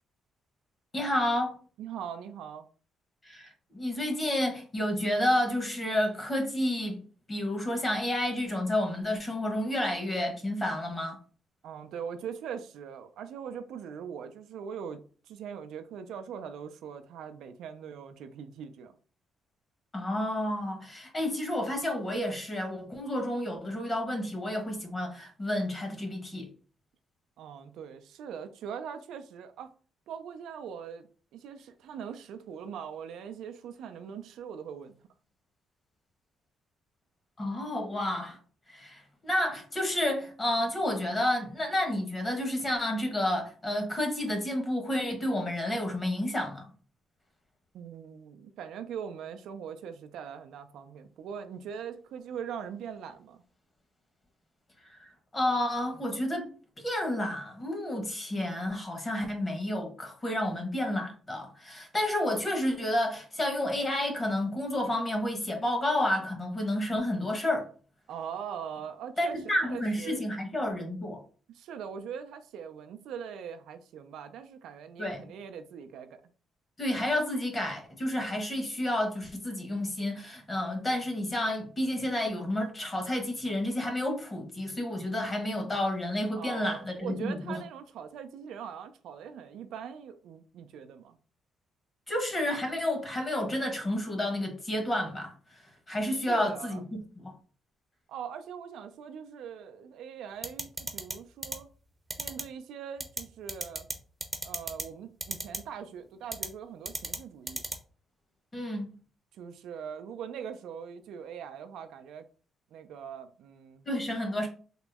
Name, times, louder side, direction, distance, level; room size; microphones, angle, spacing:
voice 1, 0.9-1.6 3.2-7.0 7.3-11.2 19.9-26.5 37.4-38.4 38.7-46.6 54.8-56.5 56.8-67.7 69.2-71.2 75.0-75.2 76.8-87.6 92.1-97.3 108.5-108.9 113.9-114.5, left 1 dB, 25° left, 1.1 m, -30 dB
voice 2, 1.8-2.7 11.6-18.9 27.4-29.7 30.1-35.0 47.7-53.4 68.1-69.4 69.7-70.2 71.5-76.2 86.4-91.2 96.3-96.8 98.1-101.7 102.2-103.9 104.4-107.7 109.3-112.2 112.7-113.9, right 7 dB, 80° right, 0.4 m, -41 dB
sound 1, 100.4-101.1 101.4-101.5 102.1-102.4 103.0-103.2 103.5-103.9 104.2-104.8 105.2-105.6 106.3-106.5 106.8-107.2 107.5-107.7, right 2 dB, 15° right, 0.6 m, -33 dB
3.6 x 2.0 x 3.4 m
cardioid pair, 90°, 0 cm